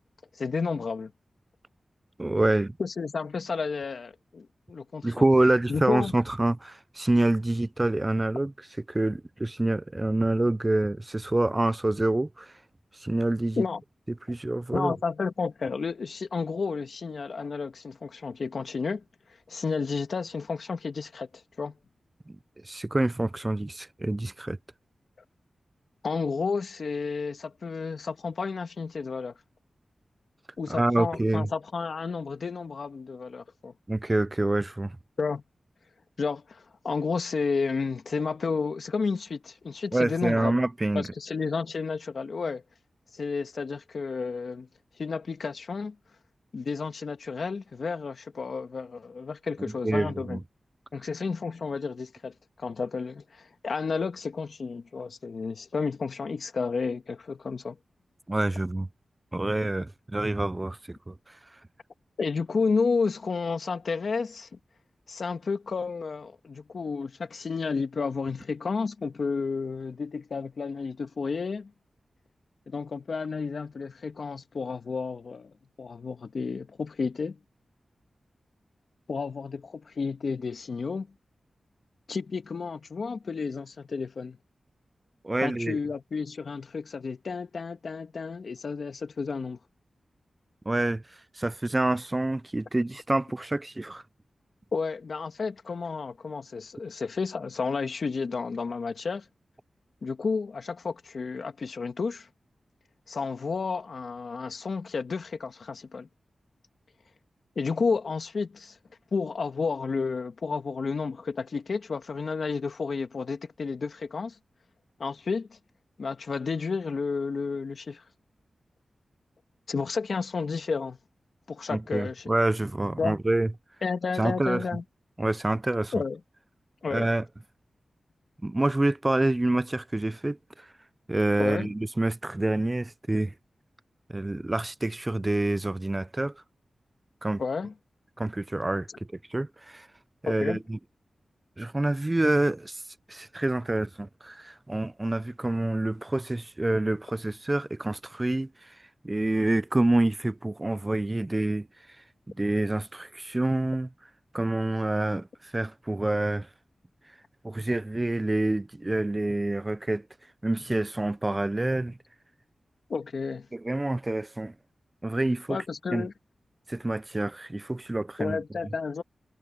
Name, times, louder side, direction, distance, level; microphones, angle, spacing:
voice 1, 0.4-1.1 2.8-5.2 5.7-6.1 13.6-13.8 14.7-19.0 19.5-21.3 21.6-21.8 26.0-29.3 30.6-33.7 35.2-35.4 36.2-40.6 40.9-42.6 43.1-44.7 45.0-45.9 46.5-50.4 50.9-57.8 62.2-64.5 65.1-71.7 72.7-75.5 75.8-77.4 79.1-81.1 82.1-84.4 85.4-89.6 94.7-99.2 100.0-102.3 103.1-106.1 107.6-108.8 109.1-114.4 115.0-115.6 116.0-118.0 119.7-121.0 121.5-122.3 123.0-123.2 123.8-124.8 125.9-126.2 126.8-127.1 131.4-131.7 137.4-137.7 140.3-140.6 162.9-163.5 165.5-166.1 168.2-169.0, left 4 dB, 65° left, 2.2 m, -31 dB
voice 2, 2.2-2.8 5.0-8.5 8.9-12.6 12.9-13.6 14.3-14.9 22.3-22.4 22.6-24.6 30.7-31.5 33.9-35.0 39.9-41.1 49.8-50.4 58.3-58.9 59.3-61.6 85.2-85.8 90.7-94.0 121.7-123.5 124.2-124.6 125.2-126.0 126.9-127.2 128.4-130.7 131.1-133.3 134.1-136.4 137.2-137.4 138.2-138.9 139.3-139.9 140.2-140.8 141.6-142.8 143.1-152.0 152.4-153.9 154.3-156.5 157.4-160.1 160.4-162.0 163.5-164.5 165.0-165.6 165.9-166.1 166.7-168.4, right 2 dB, 20° right, 0.3 m, -27 dB
wide cardioid pair, 100°, 0 cm